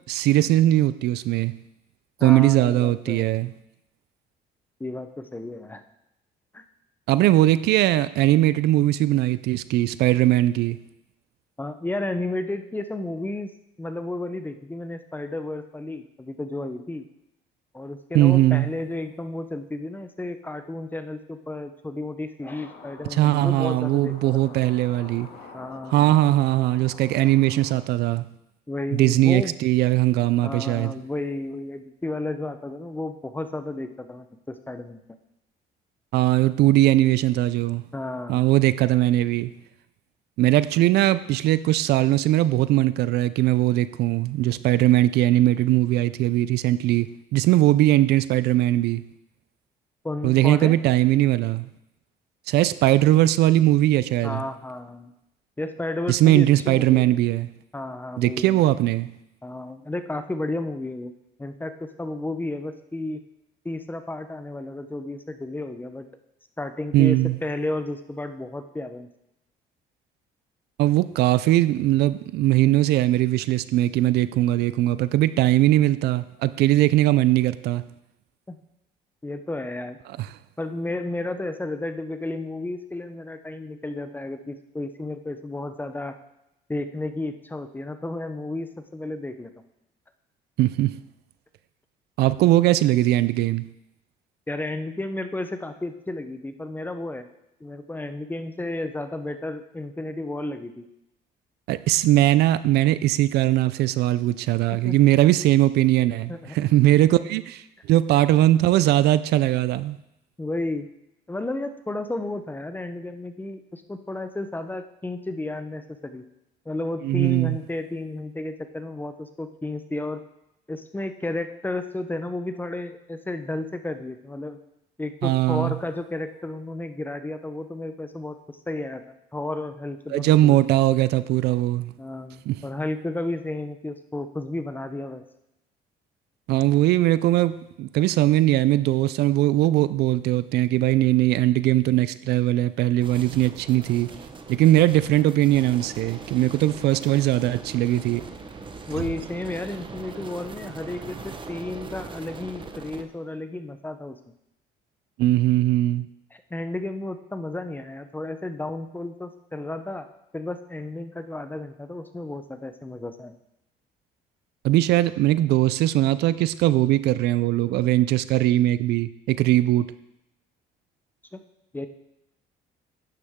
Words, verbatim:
Seriousness नहीं होती उसमें, कॉमेडी हाँ ये ज़्यादा बात तो होती है। है। ये बात तो सही है यार। आपने वो देखी है, एनिमेटेड मूवीज भी बनाई थी इसकी, स्पाइडरमैन की। हाँ यार एनिमेटेड की ऐसा मूवीज, मतलब वो वाली देखी थी मैंने, स्पाइडर वर्स वाली अभी तो जो आई थी। और उसके हम्म अलावा हम्म। पहले जो एकदम वो चलती थी ना ऐसे कार्टून चैनल्स के ऊपर छोटी मोटी सीरीज स्पाइडरमैन अच्छा वाली, हाँ वो बहुत हाँ, ज्यादा वो देखता था। बहुत पहले वाली। हाँ हाँ हाँ हाँ हाँ, जो उसका एक एनिमेशन आता था, वही डिज्नी वो। एक्सटी या हंगामा पे हाँ शायद। वही वही एडिटी वाला जो आता था ना, वो बहुत ज्यादा देखता था मैं तब तो स्पाइडरमैन का। हाँ, जो टू डी एनिमेशन था जो। हाँ हाँ वो देखा था मैंने भी। मेरा एक्चुअली ना पिछले कुछ सालों से मेरा बहुत मन कर रहा है कि मैं वो देखूं, जो स्पाइडरमैन की एनिमेटेड मूवी आई थी अभी रिसेंटली, जिसमें वो भी एंटी स्पाइडरमैन भी। कौन वो देखने कौन का है? कभी टाइम ही नहीं मिला। शायद स्पाइडर वर्स वाली मूवी है शायद, हाँ हाँ, ये स्पाइडर वर्स जिसमें वाली इंडियन अच्छी मूवी है। स्पाइडरमैन भी है। हाँ हाँ वही देखिए वो वही। आपने। हाँ अरे काफी बढ़िया मूवी है वो। इनफैक्ट उसका वो वो भी है बस कि तीसरा पार्ट आने वाला था जो भी इससे डिले हो गया, बट स्टार्टिंग के से हम्म। पहले और दूसरे पार्ट बहुत प्यारे हैं। अब वो काफ़ी मतलब महीनों से है मेरी विश लिस्ट में कि मैं देखूंगा देखूंगा, पर कभी टाइम ही नहीं मिलता, अकेले देखने का मन नहीं करता। ये तो है यार। पर मे, मेरा तो ऐसा रहता है टिपिकली मूवीज के लिए मेरा टाइम निकल जाता है, अगर किसी कोई सी मेरे को ऐसे बहुत ज्यादा देखने की इच्छा होती है ना, तो मैं मूवीज सबसे पहले देख लेता हूँ। आपको वो कैसी लगी थी एंड गेम? यार एंड गेम मेरे को ऐसे काफी अच्छी लगी थी, पर मेरा वो है कि मेरे को एंड गेम से ज्यादा बेटर इन्फिनिटी वॉर लगी थी। इस मैं ना मैंने इसी कारण आपसे सवाल पूछा था, क्योंकि मेरा भी सेम ओपिनियन है। मेरे को भी जो पार्ट वन था वो ज़्यादा अच्छा लगा था। वही, मतलब यार थोड़ा सा वो था यार एंड गेम में कि उसको थोड़ा ऐसे ज्यादा खींच दिया अननेसेसरी। मतलब वो तीन हम्म। घंटे तीन घंटे के चक्कर में बहुत उसको खींच दिया, और इसमें कैरेक्टर्स जो थे ना वो भी थोड़े ऐसे डल से कर दिए थे। मतलब एक तो थॉर का हाँ, जो कैरेक्टर उन्होंने गिरा दिया था, वो तो मेरे को ऐसे बहुत गुस्सा ही आया था, थॉर और हल्क दोनों जब को ही। मोटा हो गया था पूरा वो। हाँ, और हल्क का भी सेम कि उसको कुछ भी बना दिया बस। हाँ वही मेरे को, मैं कभी समझ नहीं आया। मेरे दोस्त हैं वो वो बो, बोलते होते हैं कि भाई नहीं नहीं, एंड गेम तो नेक्स्ट लेवल है, पहले वाली उतनी अच्छी नहीं थी। लेकिन मेरा डिफरेंट ओपिनियन है उनसे, कि मेरे को तो फर्स्ट वाली ज़्यादा अच्छी लगी थी। वही सेम यार, इन्फिनिटी वॉर में हर एक ऐसे सीन का अलग ही क्रेज और अलग ही मजा था उसमें। हम्म हम्म हम्म। एंड गेम में उतना मजा नहीं आया, थोड़ा ऐसे डाउनफॉल तो चल रहा था। फिर बस एंडिंग का जो आधा घंटा था उसमें बहुत ज्यादा ऐसे मजा सा आया। अभी शायद मैंने एक दोस्त से सुना था कि इसका वो भी कर रहे हैं वो लोग, अवेंजर्स का रीमेक भी, एक रीबूट। अच्छा, ये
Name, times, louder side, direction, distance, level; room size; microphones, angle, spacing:
voice 1, 0.1-1.5 2.2-3.5 7.1-10.8 18.1-18.7 23.1-25.3 25.9-28.3 28.9-30.9 36.1-37.8 38.3-39.5 40.4-49.0 50.2-51.7 52.5-54.4 56.1-57.5 58.2-59.1 66.9-67.4 70.8-77.8 80.2-80.3 90.6-91.0 92.2-93.6 101.7-110.0 117.0-117.6 125.2-125.8 130.1-131.9 132.5-132.6 136.5-144.1 144.5-148.2 155.2-156.1 164.6-169.9, right 15 dB, 75° right, 0.5 m, -20 dB
voice 2, 2.2-3.3 4.8-5.8 6.5-6.6 11.6-17.0 17.7-24.6 25.5-26.1 28.7-29.6 30.4-35.0 37.9-38.5 50.0-50.8 54.2-55.1 55.6-57.2 57.7-58.6 59.4-61.1 61.4-63.2 63.6-66.1 66.6-69.1 78.5-78.6 79.2-80.0 80.6-86.2 86.7-89.5 94.5-97.3 97.6-100.9 104.7-105.0 106.3-106.7 110.4-110.9 111.3-116.3 116.7-120.2 120.7-124.6 125.0-128.4 128.7-130.6 132.0-135.2 148.9-154.2 156.3-160.1 160.3-163.3 171.3-171.4 171.7-171.9, left 2 dB, 10° left, 0.8 m, -32 dB
sound 1, 22.5-27.8, left 5 dB, 80° left, 2.3 m, -46 dB
sound 2, 143.0-153.0, right 4 dB, 30° right, 1.0 m, -40 dB
11.5 x 9.6 x 3.7 m
cardioid pair, 110°, 17 cm